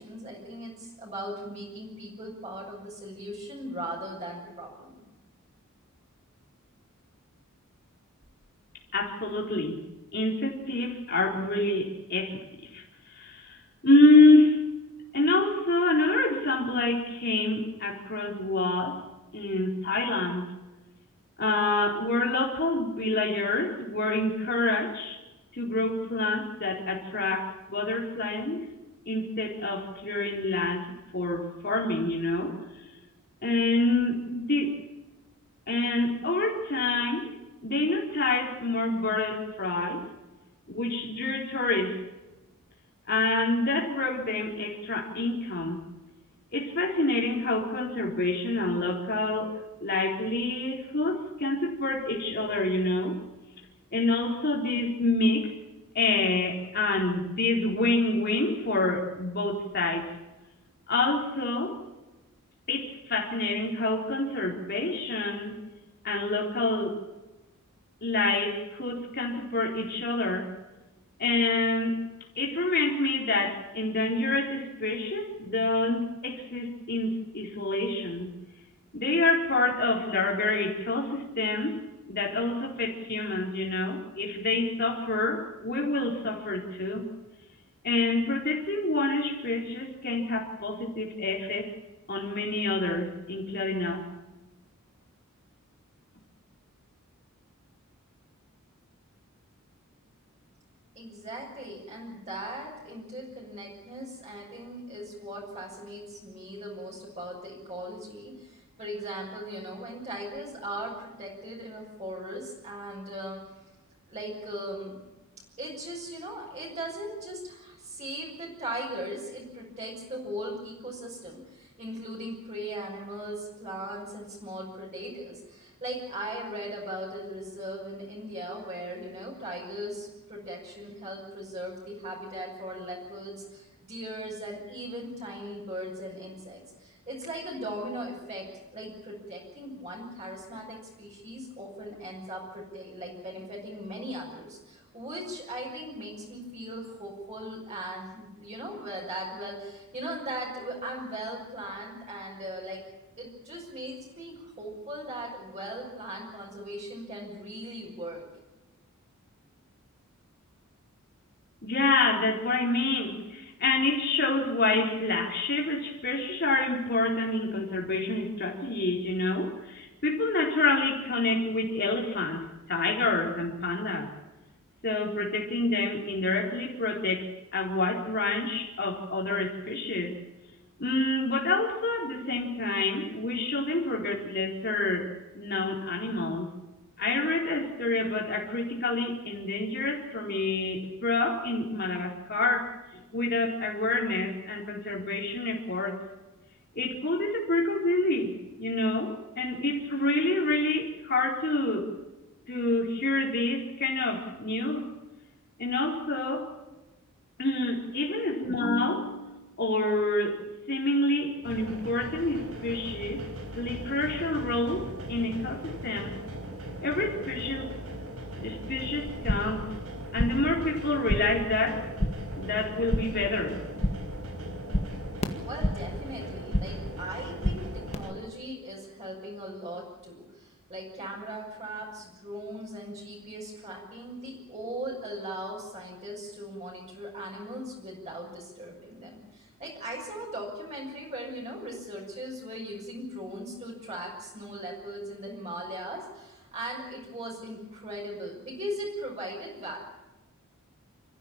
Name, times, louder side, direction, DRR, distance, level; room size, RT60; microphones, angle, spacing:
voice 1, 0.0-5.0 100.9-113.4 114.1-114.9 115.6-138.5 138.7-152.8 153.2-158.2 225.4-249.8, right 1 dB, 30° right, -2 dB, 6.2 m, -39 dB
voice 2, 8.9-9.8 10.1-13.6 13.8-14.6 15.1-19.0 19.3-20.4 21.4-25.2 25.5-28.6 29.1-30.9 31.1-32.6 33.4-34.8 35.7-37.3 37.6-40.0 40.7-42.0 43.1-45.8 46.5-49.5 49.8-53.2 53.9-55.5 55.9-60.1 60.9-61.8 62.7-65.6 66.0-67.0 68.0-70.5 71.2-72.0 72.4-78.3 78.9-81.8 82.1-87.1 87.8-91.7 92.1-94.0 161.6-174.1 174.8-180.1 180.8-185.1 185.3-186.5 187.0-196.0 196.8-198.3 198.6-201.9 202.5-204.9 205.6-206.5 207.4-210.4 210.7-213.2 213.5-216.1 216.8-217.7 218.4-219.6 220.1-221.9 222.4-223.6, left 2 dB, 45° left, 0 dB, 4.2 m, -27 dB
sound 1, 211.4-228.1, right 1 dB, 85° right, 4.7 m, -39 dB
sound 2, 219.1-219.6 219.9-220.5 220.8-221.4 221.7-222.3 222.6-223.3 223.6-224.2 224.4-226.0 226.2-226.9 227.1-227.9, left 1 dB, 30° left, 1.9 m, -31 dB
28.0 x 15.0 x 8.9 m, 1.1 s
head